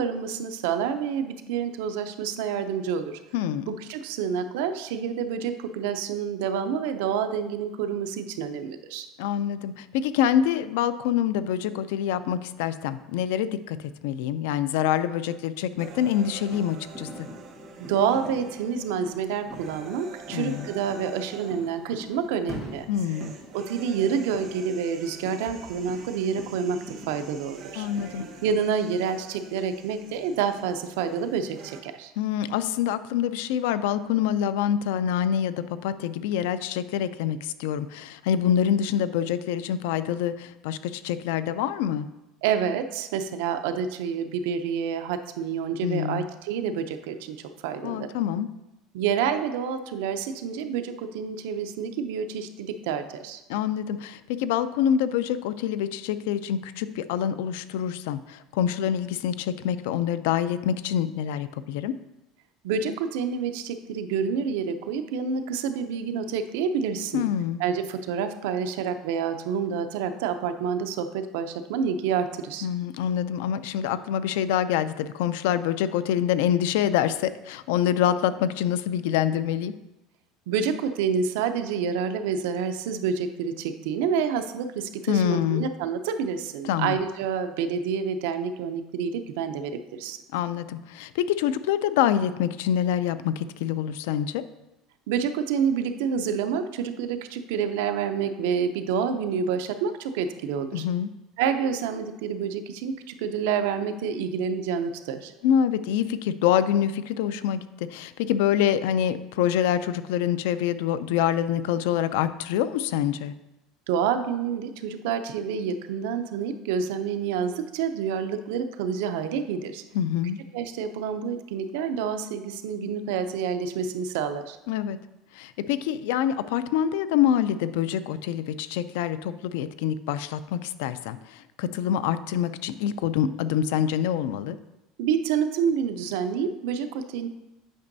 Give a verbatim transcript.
arınmasını sağlar ve bitkilerin tozlaşmasına yardımcı olur. Bu Hımm. küçük sığınaklar şehirde böcek popülasyonunun devamı ve doğal dengenin korunması için önemlidir. Anladım. Peki kendi balkonumda böcek oteli yapmak istersem nelere dikkat etmeliyim? Yani zararlı böcekleri çekmekten endişeliyim açıkçası. Doğal ve temiz malzemeler kullanmak, çürük Hımm. gıda ve aşırı nemden kaçınmak önemli. Hımm. Oteli yarı gölgeli ve rüzgardan korunaklı bir yere koymak da faydalı olur. Anladım. Yanına yerel çiçekler ekmek de daha fazla faydalı böcek çeker. Hımm, aslında aklımda bir şey var. Balkonuma lavanta, nane ya da papatya gibi yerel çiçekler eklemek istiyorum. Hani bunların dışında böcekler için faydalı başka çiçekler de var mı? Evet, mesela adaçayı, biberiye, hatmi, yonca ve Hımm. ayçiçeği de böcekler için çok A, faydalı. tamam. Yerel ve doğal türler seçince böcek otelinin çevresindeki biyoçeşitlilik de artar. Anladım. Peki balkonumda böcek oteli ve çiçekler için küçük bir alan oluşturursam, komşuların ilgisini çekmek ve onları dahil etmek için neler yapabilirim? Böcek otelini ve çiçekleri görünür yere koyup yanına kısa bir bilgi notu ekleyebilirsin. Hımm. Ayrıca fotoğraf paylaşarak veya tohum dağıtarak da apartmanda sohbet başlatman ilgiyi artırır. Hımm, anladım ama şimdi aklıma bir şey daha geldi tabii. Komşular böcek otelinden endişe ederse onları rahatlatmak için nasıl bilgilendirmeliyim? Böcek otelinin sadece yararlı ve zararsız böcekleri çektiğini ve hastalık riski taşımadığını net Hımm. anlatabilirsin. Tamam, Ayrıca belediye ve dernek örnekleriyle güven de verebilirsin. anladım. Peki çocukları da dâhil etmek için neler yapmak etkili olur sence? Böcek otelini birlikte hazırlamak, çocuklara küçük görevler vermek ve bir doğa günlüğü başlatmak çok etkili Hı olur. hı. Her gözlemledikleri böcek için küçük ödüller vermek de ilgilerini canlı tutar. Ha, evet, iyi fikir. Doğa günlüğü fikri de hoşuma gitti. Peki böyle, hani, projeler çocukların çevreye du duyarlılığını kalıcı olarak arttırıyor mu sence? Doğa günlüğünde çocuklar çevreyi yakından tanıyıp gözlemlerini yazdıkça duyarlılıkları kalıcı hale gelir. Hı hı. Küçük yaşta yapılan bu etkinlikler doğa sevgisinin günlük hayata yerleşmesini sağlar. Evet. E, peki, yani, apartmanda ya da mahallede böcek oteli ve çiçeklerle toplu bir etkinlik başlatmak istersem katılımı arttırmak için ilk odum adım sence ne olmalı? Bir tanıtım günü düzenleyip böcek otelini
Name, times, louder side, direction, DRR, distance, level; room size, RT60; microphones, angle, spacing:
voice 1, 0.0-3.2 3.7-9.1 17.8-22.9 23.5-27.9 28.4-32.1 42.4-47.4 47.6-48.1 48.9-53.4 62.6-67.2 67.6-72.7 80.5-90.2 95.1-100.9 101.4-105.3 113.9-119.8 120.5-124.6 135.0-137.3, right 7 dB, 85° right, 8 dB, 0.5 m, -28 dB
voice 2, 3.3-3.7 9.2-17.3 20.3-20.7 22.9-23.3 27.8-28.2 32.2-42.1 45.8-46.3 47.8-48.5 53.5-61.9 67.1-67.6 72.6-79.7 85.1-85.6 86.6-87.0 90.3-94.4 100.7-101.1 105.4-113.3 119.9-120.4 124.7-125.0 125.3-134.6, left 10 dB, 90° left, 14 dB, 0.3 m, -26 dB
sound 1, 15.8-31.8, right 5 dB, 35° right, 0.6 m, -46 dB
sound 2, 16.4-28.8, left 1 dB, 15° left, 1.2 m, -45 dB
8.6 x 5.2 x 2.6 m, 0.97 s
cardioid pair, 180°, 0 cm